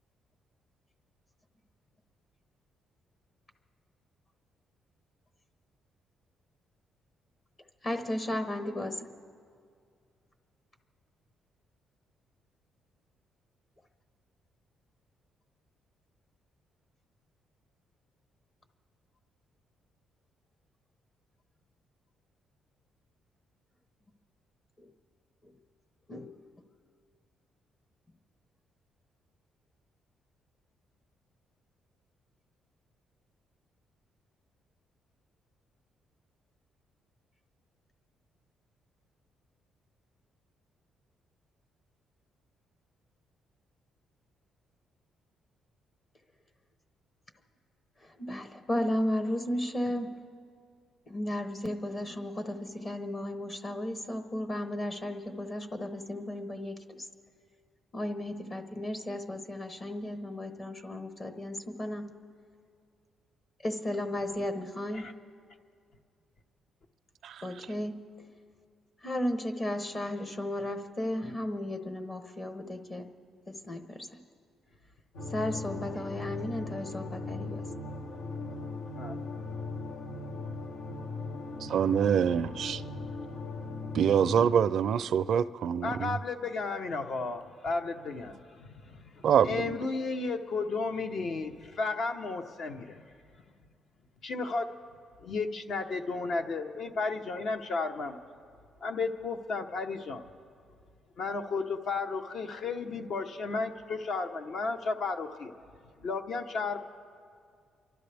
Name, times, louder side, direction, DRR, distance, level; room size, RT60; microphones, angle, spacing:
voice 1, 7.8-9.1 24.8-24.9 26.1-26.4 48.2-50.1 51.1-56.8 57.9-62.0 63.6-65.0 67.4-68.0 69.0-73.1 73.5-73.8 75.3-77.6, left 1 dB, 35° left, 7 dB, 1.0 m, -34 dB
voice 2, 67.2-67.7 81.6-82.8 83.9-86.2 89.2-89.7, right 8 dB, 65° right, 14 dB, 0.4 m, -26 dB
sound 1, 75.1-84.5, left 3 dB, 85° left, 1.1 m, -38 dB
voice 3, 85.8-93.1 94.2-94.7 95.2-98.2 98.8-100.2 101.2-105.5 106.0-106.8, left 4 dB, 65° left, 6 dB, 1.0 m, -33 dB
29.0 x 12.5 x 3.4 m, 2.2 s
cardioid pair, 90°, 0 cm